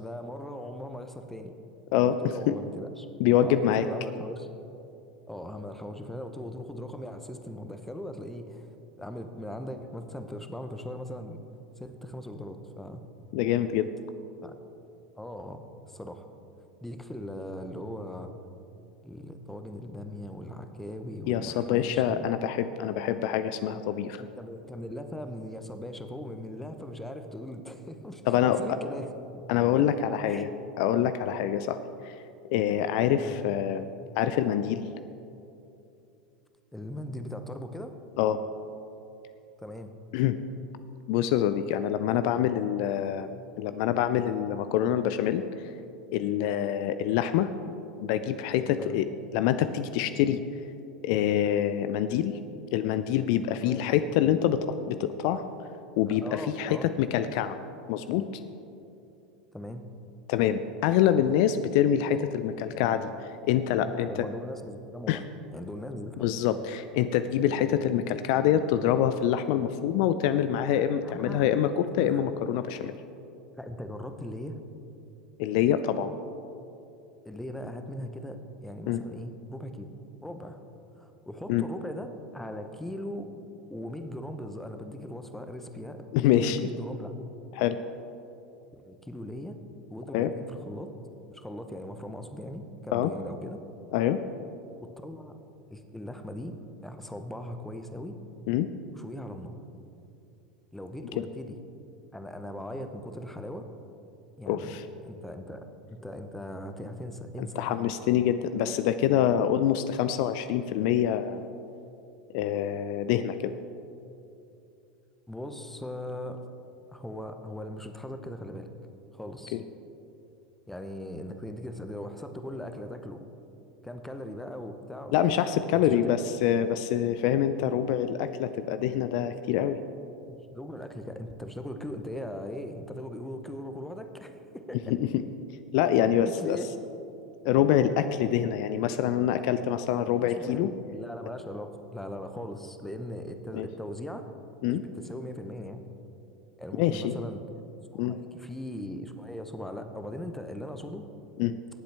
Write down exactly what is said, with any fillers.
ده مره وعمره ما يحصل تاني. اه. قلت له اه ما تقلقش. بيوجب قلت له هعمل معاك. حواوشي. اه هعمل حواوشي فعلا. قلت له قلت له خد رقمي على السيستم وهدخله هتلاقيه عامل من عندك مثلا في بعمل في الشهر مثلا ست خمس اوردرات. ف ده جامد جدا. اه اه الصراحه ليك في ال- اللي هو الطواجن الباميه والعكاوي يا وال... صباشا، انا بحب انا بحب حاجه اسمها طبيخ. انت من انت من اللهفه من يا صباشا فوق من اللهفه مش عارف تقول انت طب انا نسيت الكلام. انا بقول لك على حاجه اقول لك على حاجه صح. إيه، عارف آه، عارف المنديل. المنديل بتاع الطرب وكده. اه. تمام. بص يا صديقي، انا لما انا بعمل ال- لما انا بعمل المكرونه البشاميل، ال- اللحمه بجيب حتت. حلو. لما انت بتيجي تشتري آه، منديل، المنديل بيبقى فيه الحته اللي انت بتقط- بتقطعها، وبيبقى فيه اه اه حتت مكلكعه مظبوط. تمام. تمام. اغلب الناس بترمي الحتت المكلكعه دي، انت لا، انت هما دول ناس مش بيفهموا بقى، يعني دول ناس مش بيفهموا. بالظبط. انت تجيب الحتت المكلكعه ديت تضربها في اللحمه المفرومه وتعمل معاها، يا اما تعملها يا اما كفته يا اما مكرونه بشاميل. لا انت جربت اللي هي اللي هي طبعا. اللي هي بقى هات منها كده يعني مم. مثلا ايه ربع كيلو ربع وحط مم. الربع ده على كيلو و100 جرام بالظبط. انا بديك الوصفه ريسبي ها كيلو و100 ماشي. جرام لحمه. حلو. يعني كيلو ليا واضرب ايوه. الاتنين في الخلاط. مش خلاط يعني مفرمه اقصد يعني كبه اه. يعني او كده. ايوه. وتطلع اللحمه دي يعني صبعها كويس قوي مم. وشويها على النار. لو جيت كده. قلت لي انا انا بعيط من كتر الحلاوه اوف. يعني. انت انت انت انت هت- هتنسى انت انسى. حمستني جدا، بس ده كده اولموست خمسة وعشرين في المية آه، دهنة كده. بص آه، هو هو اللي مش بيتحسب كده خلي بالك خالص. اوكي. يعني انك دي كده لو حسبت كل اكله تاكله كام كالوري بقى وبتاع لا مش هحسب انت مش كالوري، هتنزل. بس بس فاهم انت، ربع الاكلة تبقى دهنة ده كتير قوي. مش ربع الاكل كده. انت مش هتاكل الكيلو. انت ايه ايه انت هتاكل كيلو كيلو ربع لوحدك لا يعني بس ليه؟ بس ربع الاكل دهنة، يعني مثلا انا اكلت مثلا ربع مش كيلو. مستحيل. لا لا ملهاش علاقه. لا لا لا خالص لان الت- ماشي. التوزيعه مش مم. بالتساوي مية في المية يعني. يعني ممكن ماشي. مثلا مم. صباعك فيه شويه صباع لا. وبعدين انت اللي انا اقصده مم.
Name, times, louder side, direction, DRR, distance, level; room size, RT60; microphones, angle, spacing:
voice 1, 0.0-1.5 2.2-3.1 3.4-4.5 5.3-11.4 11.8-13.0 14.4-14.5 15.2-15.6 15.9-16.3 16.8-18.3 19.0-22.3 24.2-29.4 29.8-29.9 30.3-30.5 33.2-33.4 36.7-38.0 39.6-39.9 48.8-49.0 53.6-53.9 56.1-56.9 59.5-59.9 63.8-66.3 71.0-71.5 72.1-72.2 73.6-74.6 77.2-79.9 80.2-80.6 81.0-83.3 83.7-87.1 88.7-89.6 89.9-90.9 91.3-93.6 94.8-95.4 95.7-98.2 99.0-99.5 100.7-101.6 102.1-103.7 104.4-104.8 105.0-107.7 115.3-116.4 116.9-118.7 119.1-119.6 120.7-123.2 123.8-125.1 125.7-126.1 130.3-134.8 136.2-136.7 140.2-144.3 144.6-145.8 146.6-147.4 147.9-151.1, left 1 dB, 5° left, 7 dB, 0.9 m, -39 dB
voice 2, 3.2-3.9 13.3-13.9 21.3-24.2 28.3-28.6 29.5-30.5 30.8-31.8 32.0-32.1 32.5-33.9 34.2-34.9 38.2-38.4 40.1-40.4 41.1-43.3 43.6-45.4 46.1-47.5 48.0-49.1 49.3-50.4 51.0-52.4 52.7-55.5 56.0-57.6 57.9-58.3 60.3-64.3 65.1-65.2 66.2-72.9 75.4-76.1 78.9-79.0 81.5-81.6 86.1-86.6 87.6-87.8 90.1-90.3 92.9-93.1 93.9-94.2 98.5-98.7 101.2-101.3 104.5-104.8 107.4-111.5 112.3-113.5 119.5-119.6 125.1-129.8 134.9-135.2 135.7-136.6 137.4-140.7 143.5-143.7 144.6-144.8 146.8-147.1 147.9-148.2 151.4-151.5, left 10 dB, 55° left, 11 dB, 0.4 m, -26 dB
18.5 x 7.8 x 3.4 m, 2.7 s
hypercardioid pair, 85°, 5 cm